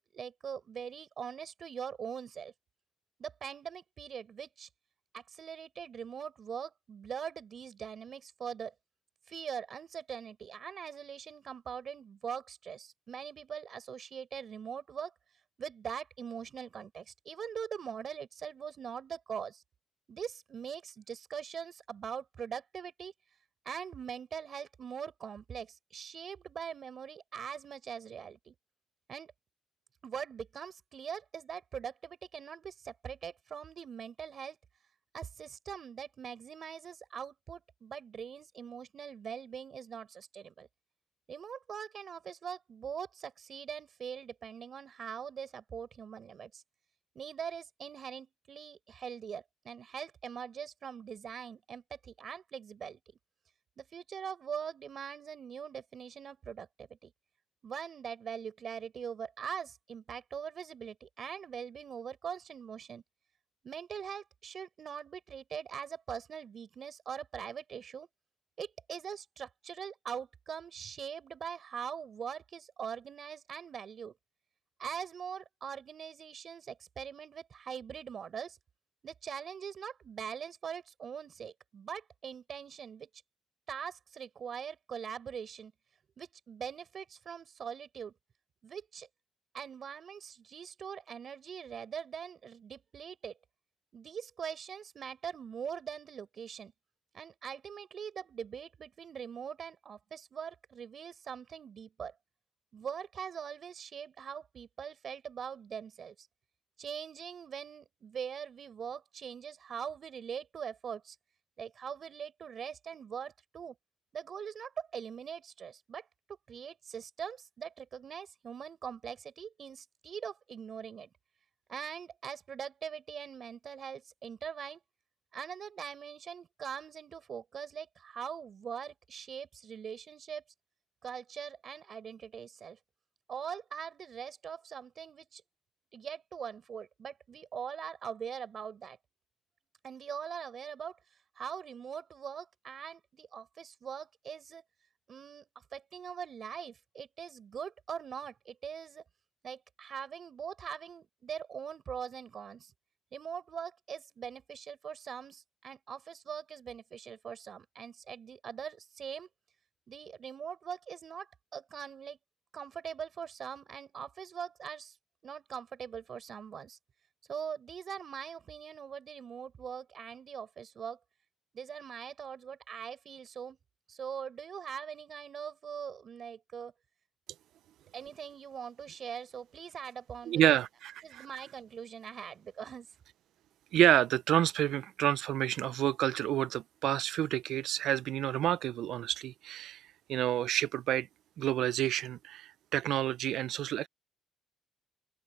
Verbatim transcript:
like uh, very honest to your own self. The pandemic period, which accelerated remote work, blurred these dynamics further. Fear, uncertainty, and isolation compounded work stress. Many people associated remote work with that emotional context, even though the model itself was not the cause. This makes discussions about productivity and mental health more complex, shaped by memory as much as reality. And what becomes clear is that productivity cannot be separated from the mental health. A system that maximizes output but drains emotional well being is not sustainable. Remote work and office work both succeed and fail depending on how they support human limits. Neither is inherently healthier, and health emerges from design, empathy, and flexibility. The future of work demands a new definition of productivity, one that value clarity over us, impact over visibility, and well-being over constant motion. Mental health should not be treated as a personal weakness or a private issue. It is a structural outcome shaped by how work is organized and valued. As more organizations experiment with hybrid models, the challenge is not balance for its own sake, but intention, which tasks require collaboration, which benefits from solitude, which environments restore energy rather than deplete it. These questions matter more than the location. And ultimately, the debate between remote and office work reveals something deeper. Work has always shaped how people felt about themselves. Changing when where we work changes how we relate to efforts, like how we relate to rest and worth too. The goal is not to eliminate stress, but to create systems that recognize human complexity instead of ignoring it. And as productivity and mental health intertwine, another dimension comes into focus, like how work shapes relationships, culture, and identity itself. All are the rest of something which yet to unfold, but we all are aware about that. And we all are aware about how remote work and the office work is um, affecting our life. It is good or not, it is like having both having their own pros and cons. Remote work is beneficial for some and office work is beneficial for some, and s- at the other same, the remote work is not a con- like comfortable for some, and office works are s- not comfortable for some ones. So these are my opinion over the remote work and the office work. These are my thoughts, what I feel. So so do you have any kind of uh, like uh, anything you want to share? So please add upon, because Yeah, this is my conclusion I had. Because yeah. The transfer- transformation of work culture over the past few decades has been, you know, remarkable. Honestly, you know, shaped by globalization, technology, and social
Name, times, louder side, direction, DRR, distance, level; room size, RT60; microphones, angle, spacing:
voice 1, 0.1-2.5 3.2-4.7 5.1-8.7 9.3-15.1 15.6-19.6 20.1-23.1 23.6-28.5 29.1-29.3 30.0-34.6 35.1-40.7 41.3-46.6 47.1-53.0 53.8-57.1 57.6-63.0 63.6-68.1 68.6-74.1 74.8-78.6 79.0-83.1 83.7-85.7 86.2-88.1 88.6-89.1 89.5-93.3 93.9-96.7 97.1-102.1 102.7-106.3 106.8-111.2 111.6-113.7 114.1-116.1 116.5-121.1 121.7-124.8 125.3-130.4 131.0-132.8 133.3-135.4 135.9-139.0 139.8-141.0 141.4-144.6 145.1-149.0 149.4-152.7 153.1-159.3 159.9-162.2 162.5-164.9 165.2-166.8 167.3-171.0 171.5-173.6 173.9-176.7 177.9-180.6 181.0-182.9, right 7 dB, 55° right, 6.1 m, -42 dB
voice 2, 180.3-181.2 183.7-189.8 190.1-191.1 191.4-193.9, right 12 dB, 80° right, 0.5 m, -29 dB
open air
cardioid pair, 90°, 0 cm